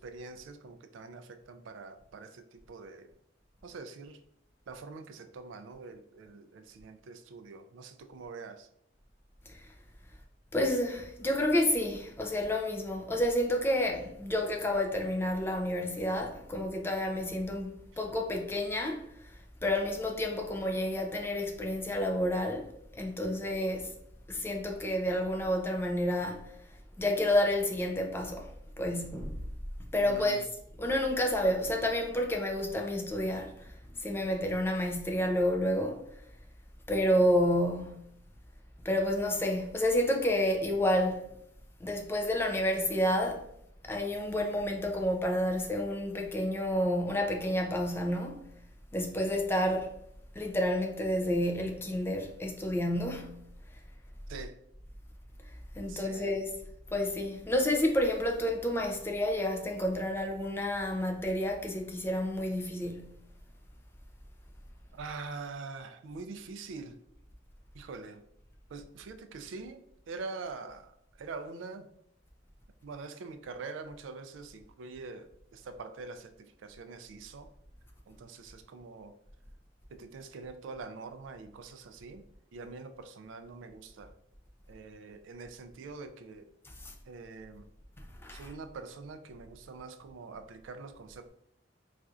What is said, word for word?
experiencias como que también afectan para, para este tipo de, no sé decir, la forma en que se toma, ¿no? El, el, el siguiente estudio. No sé tú cómo veas. Pues yo creo que sí, o sea, es lo mismo. O sea, siento que yo que acabo de terminar la universidad, como que todavía me siento un poco pequeña, pero al mismo tiempo como llegué a tener experiencia laboral, entonces siento que de alguna u otra manera ya quiero dar el siguiente paso, pues. Pero pues uno nunca sabe, o sea, también porque me gusta a mí estudiar, sí me meteré una maestría luego, luego, pero... Pero pues no sé, o sea, siento que igual después de la universidad hay un buen momento como para darse un pequeño, una pequeña pausa, ¿no? Después de estar literalmente desde el kinder estudiando. Sí. Entonces, pues sí. No sé si, por ejemplo, tú en tu maestría llegaste a encontrar alguna materia que se te hiciera muy difícil. Ah, muy difícil. Híjole. Pues fíjate que sí, era, era una, bueno, es que mi carrera muchas veces incluye esta parte de las certificaciones I S O, entonces es como que te tienes que leer toda la norma y cosas así, y a mí en lo personal no me gusta, eh, en el sentido de que eh, soy una persona que me gusta más como aplicar los conceptos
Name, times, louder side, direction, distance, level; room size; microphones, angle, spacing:
voice 1, 0.0-3.1 3.6-4.2 4.7-8.7 30.0-30.4 54.3-54.6 55.9-56.3 64.9-66.9 67.7-68.2 68.7-69.8 70.1-70.9 71.2-71.9 72.8-77.5 78.1-79.1 79.9-82.2 82.5-84.1 84.7-86.5 87.1-87.7 88.3-91.3, right 4 dB, 80° right, 0.3 m, -44 dB
voice 2, 10.5-19.0 19.6-24.0 24.3-26.6 27.0-28.5 28.8-29.4 29.9-30.5 30.8-33.7 34.0-36.0 36.9-38.1 38.8-41.3 41.8-43.5 43.8-48.6 48.9-49.9 50.4-53.5 55.8-56.5 56.9-63.2 86.8-86.9 88.2-88.5, left 1 dB, 10° left, 0.4 m, -30 dB
4.1 x 2.4 x 2.4 m
head